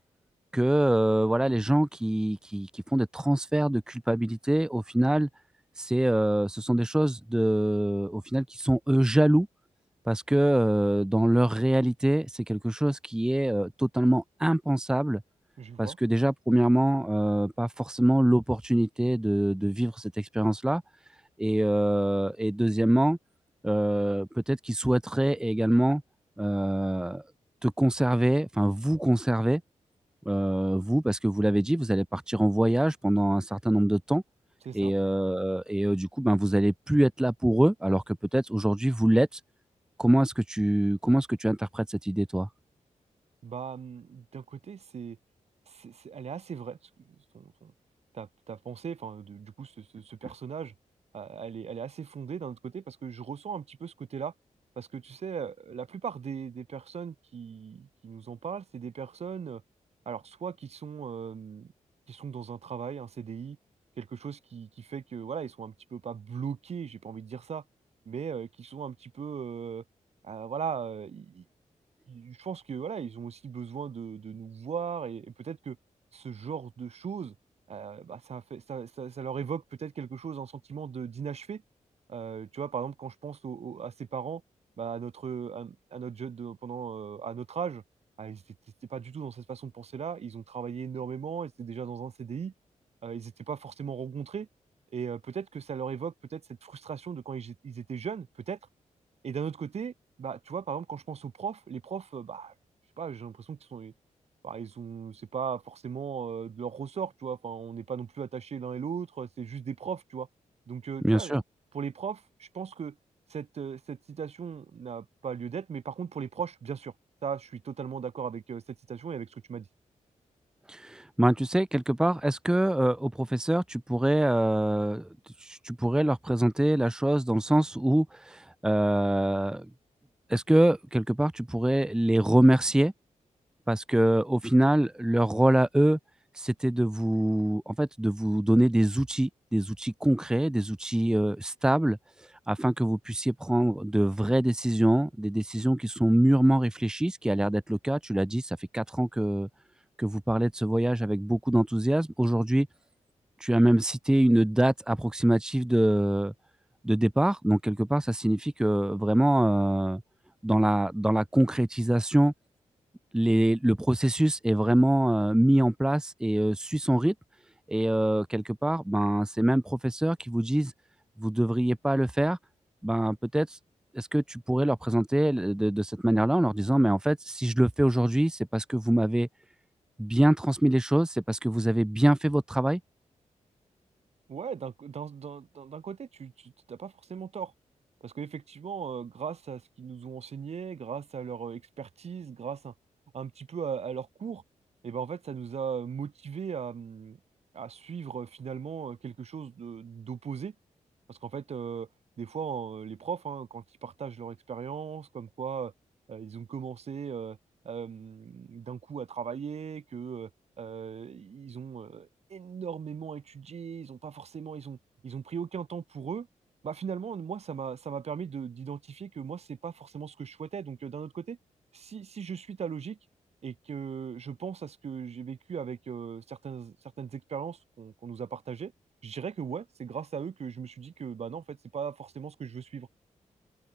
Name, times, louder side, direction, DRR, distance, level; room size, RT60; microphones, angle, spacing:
voice 1, 0.5-5.3 5.8-9.5 10.1-15.2 15.8-20.8 21.4-23.2 23.6-26.0 26.4-27.2 27.6-29.6 30.3-34.2 34.7-39.4 40.0-42.5 111.0-111.4 120.7-125.1 125.4-129.7 130.3-132.9 133.7-136.0 136.4-142.0 142.5-149.5 150.0-152.7 153.4-156.3 156.8-160.0 160.4-162.3 163.1-167.1 167.7-170.7 171.2-172.4 172.8-173.6 173.9-179.3 180.0-182.8, right 1 dB, 5° right, 0.9 m, -24 dB
voice 2, 15.6-16.0 34.6-34.9 43.4-45.2 45.7-46.8 47.1-47.7 48.1-50.7 51.1-54.3 54.8-59.6 60.0-61.7 62.1-63.6 64.0-67.6 68.0-69.8 70.2-71.4 72.1-75.8 76.1-77.3 77.7-81.6 82.1-84.4 84.8-87.8 88.2-88.4 88.9-92.5 93.0-94.5 94.9-98.6 99.2-99.9 100.2-102.5 103.0-103.9 104.4-110.3 110.7-111.4 111.7-113.0 113.3-116.9 117.2-118.6 118.9-119.7 184.3-187.5 188.0-192.7 193.1-194.4 194.8-197.2 197.5-200.5 201.1-201.9 202.2-205.7 206.1-207.4 207.6-210.3 210.6-214.8 215.0-216.3 216.6-221.4 221.7-223.0 223.4-228.7 229.0-232.9, right 7 dB, 55° right, 1.6 m, -38 dB
open air
wide cardioid pair, 160°, 13 cm